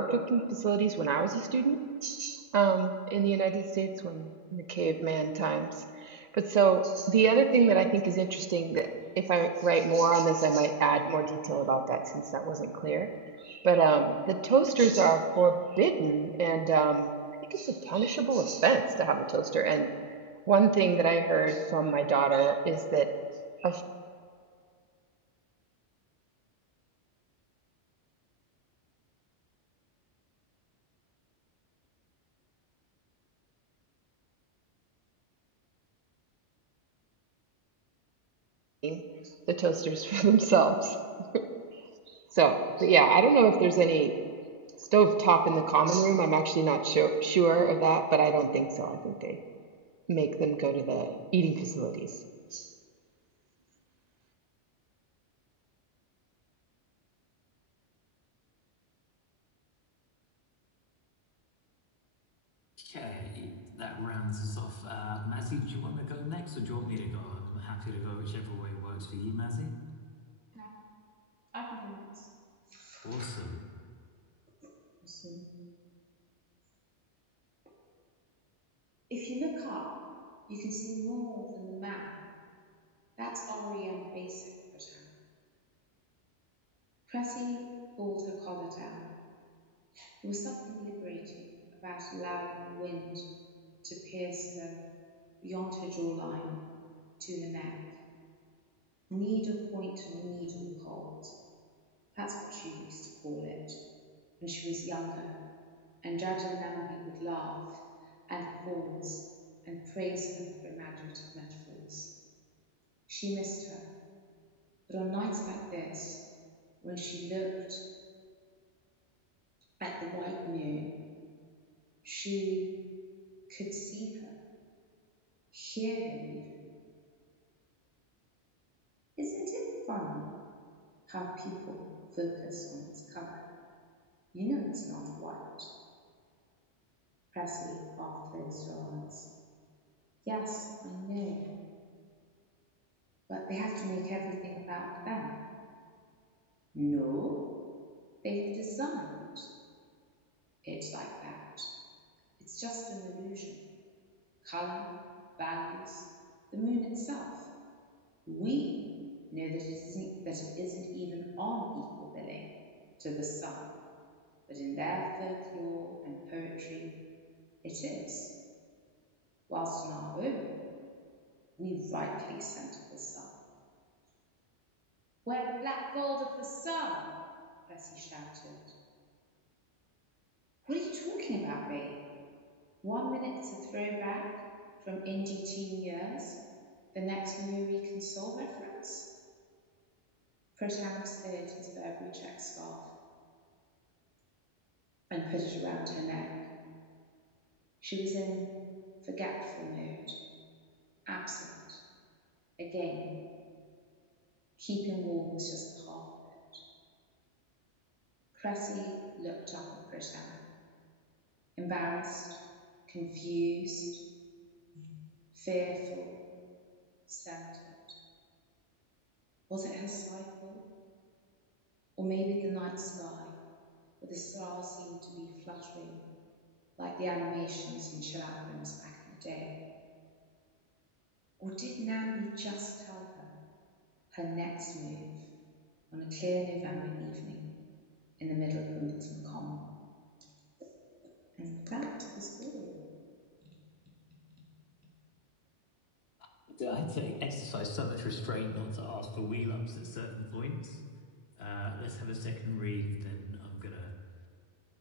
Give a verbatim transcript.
cooking facilities when I was a student um, in the United States, when in the caveman times. But so the other thing that I think is interesting, that if I write more on this, I might add more detail about that since that wasn't clear. But um, the toasters are forbidden, and um, I think it's a punishable offense to have a toaster. And one thing that I heard from my daughter is that a the toasters for themselves. So, but yeah, I don't know if there's any stovetop in the common room. I'm actually not sure, sure of that, but I don't think so. I think they make them go to the eating facilities. Okay, that rounds us off. Uh, Mazzy, do you want to go next, or do you want me to go? I'm happy to go whichever way works for you, Mazzy. Yeah, I can go next. Awesome. Awesome. If you look up, you can see more than the map. That's R E M basic for her. Cressy pulled her collar down. There was something liberating about allowing the wind to pierce her beyond her jawline to the neck. Needle point to needle hold. That's what she used to call it when she was younger, and Judge Nambi would laugh and pause and praise her for imaginative metaphors. She missed her, but on nights like this, when she looked at the white moon, she could see her, hear her even. Isn't it funny how people focus on its colour? You know it's not white. Cressy half closed her eyes. Yes, I know. But they have to make everything about them. No, they've designed it like that. It's just an illusion. Colour, values, the moon itself. We know that it isn't, that it isn't even on equal billing to the sun, but in their folklore and poetry, it is. Whilst in our own, we rightly centre the sun. Where the black gold of the sun, Cressy shouted. What are you talking about, babe? One minute it's a throwback from indie teen years, the next Marie Console reference. Protam slid his Burberry check scarf and put it around her neck. She was in forgetful mode, absent, again. Keeping warm was just the half of it. Cressy looked up at Protam, embarrassed, confused, fearful, centered. Was it her cycle? Or maybe the night sky, where the stars seemed to be fluttering, like the animations in Chaplin's back in the day? Or did Nambi just tell her her next move on a clear November evening in the middle of Wimbledon Common? And that is all. I'd say exercise so much restraint not to ask for wheel ups at certain points. Uh, let's have a second read, then I'm gonna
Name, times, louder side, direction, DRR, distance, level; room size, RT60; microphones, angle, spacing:
voice 1, 0.0-5.7 6.0-8.9 9.3-13.1 13.4-17.1 17.5-19.9 20.5-23.1 23.6-23.8 38.8-39.0 39.5-41.0 41.3-41.4 42.4-44.1 44.9-49.4 50.1-52.0 52.5-52.7, right 5 dB, 55° right, 8 dB, 0.4 m, -26 dB
voice 2, 62.8-69.7 73.0-73.6 246.6-250.8 251.4-253.9, left 2 dB, 60° left, 4 dB, 1.1 m, -37 dB
voice 3, 71.5-72.3 72.7-73.3 75.0-75.4 79.1-79.9 80.5-82.2 83.2-85.1 87.1-87.6 88.0-89.1 89.9-91.6 91.8-93.2 93.8-94.8 95.4-96.5 97.2-97.7 99.1-101.3 102.1-103.8 104.4-105.3 106.0-107.8 108.3-109.2 109.6-112.1 113.1-113.9 114.9-116.2 116.8-117.8 119.8-121.0 122.0-122.6 123.5-124.3 125.5-126.7 129.2-130.2 131.1-131.9 132.1-133.4 134.3-135.7 137.3-139.2 140.3-141.5 143.3-145.3 146.7-147.4 148.2-149.5 150.6-151.7 152.5-153.6 154.4-154.9 155.4-156.0 156.5-157.5 158.3-158.8 159.3-162.5 163.0-163.7 164.5-166.9 167.6-168.3 169.5-170.5 171.6-173.3 175.3-177.1 177.7-178.6 180.6-181.9 182.8-184.2 184.8-186.4 186.9-189.0 190.6-192.8 195.1-196.3 197.8-198.5 199.0-200.1 201.1-201.8 202.6-203.2 204.6-206.6 208.3-210.3 211.6-212.3 212.9-213.9 214.7-214.9 215.3-216.2 217.1-217.7 219.5-220.6 222.0-223.3 224.0-226.0 226.8-229.5 231.4-233.3 234.1-235.3 235.9-237.5 238.2-239.6 241.4-241.9 242.2-242.8 243.4-243.5, right 1 dB, 10° right, -4 dB, 1.5 m, -38 dB
12.0 x 7.6 x 4.4 m, 2.1 s
omnidirectional pair, 1.2 m